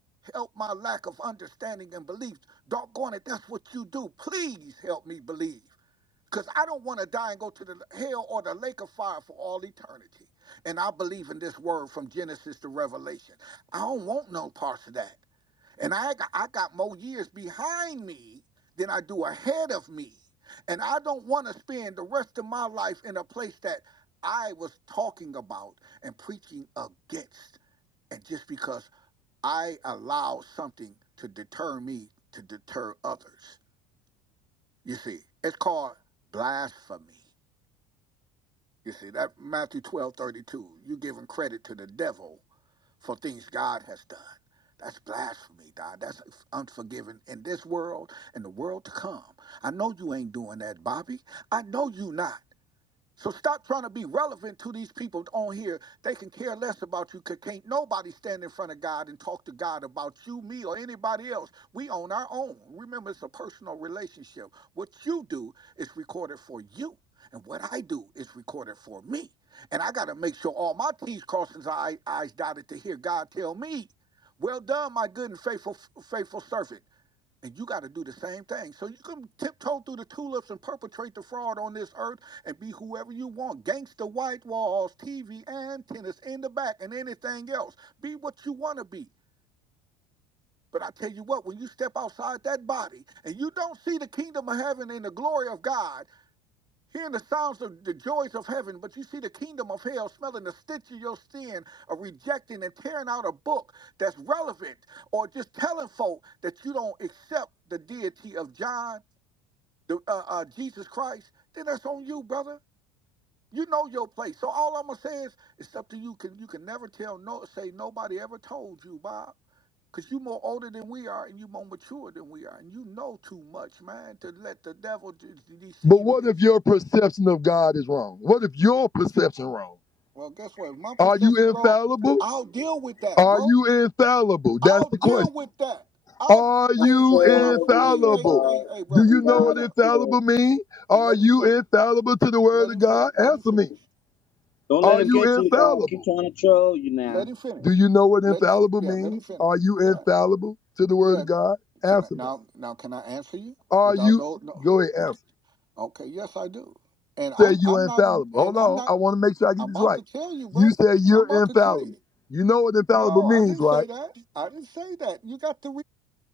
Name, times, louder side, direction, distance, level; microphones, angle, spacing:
voice 1, 0.3-2.4 2.7-5.6 6.3-10.1 10.4-15.2 15.8-18.4 18.8-20.2 20.4-27.5 28.1-28.9 29.4-32.1 32.3-33.6 34.9-36.0 36.3-37.2 38.9-42.4 43.0-44.4 44.8-52.4 53.2-73.9 74.4-76.8 77.4-89.1 90.7-96.2 96.9-109.0 109.9-111.3 111.5-112.6 113.5-119.3 119.9-126.1 130.2-131.7 132.2-133.5 134.6-135.8 136.2-136.4 136.8-137.5 137.8-139.1 139.4-139.7 140.9-141.6 142.5-143.6 144.8-145.3 147.1-147.7 148.3-149.5 149.8-150.0 151.0-151.3 151.9-153.5 153.9-154.6 155.0-155.1 155.8-156.7 157.2-158.9 159.6-160.7 161.1-161.9 162.9-165.8, right 5 dB, 25° right, 3.7 m, -33 dB
voice 2, 125.8-129.7 131.0-132.2 133.2-135.3 136.3-138.4 138.9-143.7 144.8-145.9 147.6-151.6 151.8-152.0 153.7-154.2 154.6-155.1 157.4-160.0 160.5-161.8 162.3-163.8, left 4 dB, 20° left, 1.7 m, -19 dB
voice 3, 137.1-138.7 139.1-139.6 139.9-140.2 144.7-145.8 146.1-147.2, left 13 dB, 50° left, 2.7 m, -21 dB
hypercardioid pair, 75°, 18 cm